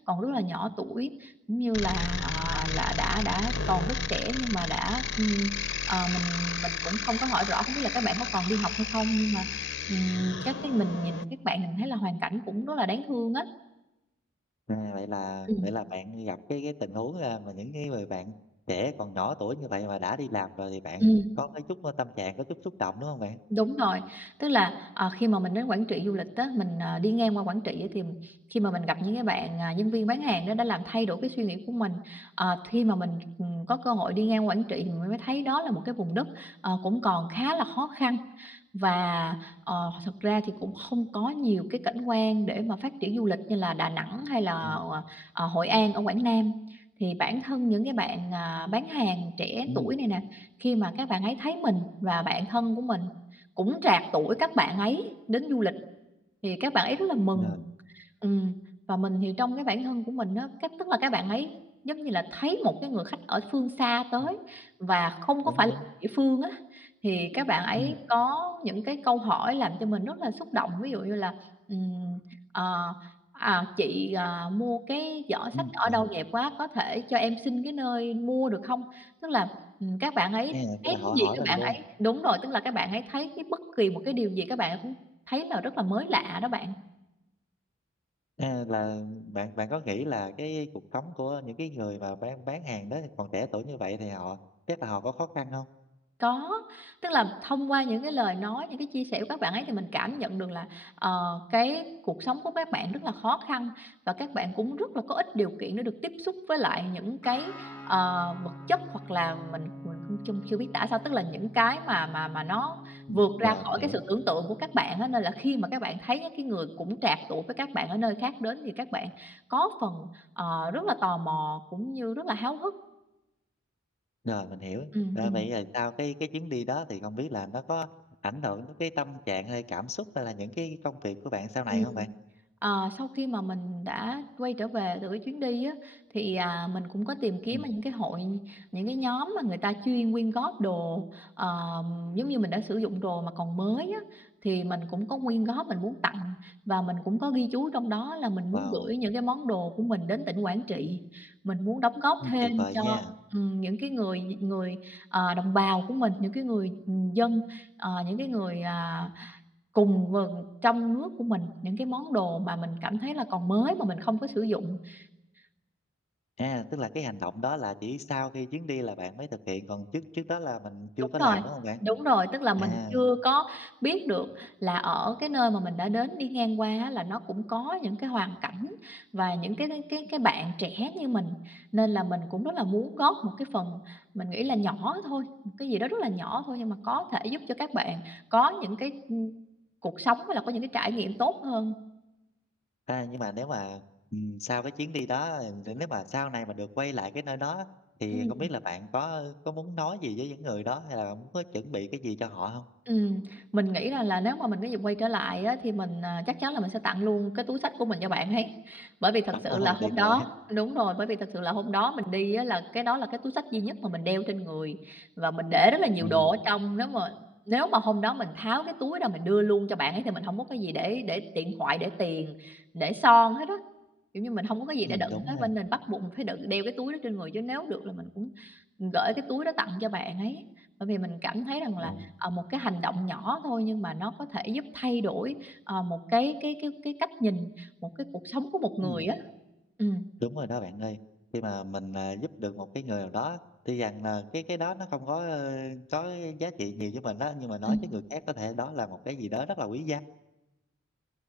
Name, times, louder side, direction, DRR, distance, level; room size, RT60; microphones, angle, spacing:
voice 1, 0.0-13.5 15.5-15.7 21.0-21.3 23.5-55.7 56.4-57.6 58.0-58.6 58.9-61.6 61.8-65.7 66.0-71.3 71.7-72.2 72.5-72.9 73.3-79.5 79.8-80.6 80.8-85.0 85.3-86.8 96.2-108.8 109.1-122.7 124.9-125.5 131.7-132.1 132.6-153.0 153.3-159.4 159.7-165.0 171.1-171.4 171.8-189.3 189.8-191.8 198.1-198.5 202.9-217.1 217.5-223.6 224.1-230.4 230.8-231.9 232.2-239.2 239.8-240.1 247.7-247.8, equal, 10° right, 8 dB, 1.5 m, -29 dB
sound 1, 1.7-11.2, left 6 dB, 60° left, 1.0 m, -33 dB
voice 2, 14.7-18.3 18.7-21.1 21.4-23.4 44.6-44.8 49.7-49.9 57.3-57.6 64.2-64.3 65.5-65.8 67.7-68.0 75.5-76.0 80.5-81.8 88.4-94.4 94.7-95.7 113.1-114.0 124.2-124.9 125.1-127.9 128.2-132.1 137.5-137.7 148.5-148.9 152.2-153.1 166.4-171.8 172.6-173.0 192.9-193.8 194.1-197.7 198.0-202.6 209.5-210.3 216.0-216.3 224.9-225.5 231.8-232.1 238.8-239.0 240.2-241.0 241.3-243.4 243.6-250.0, left 3 dB, 35° left, 9 dB, 0.9 m, -33 dB
Guitar, 107.2-115.3, equal, 10° left, 3.6 m, -45 dB
29.5 x 20.0 x 8.4 m, 0.97 s
head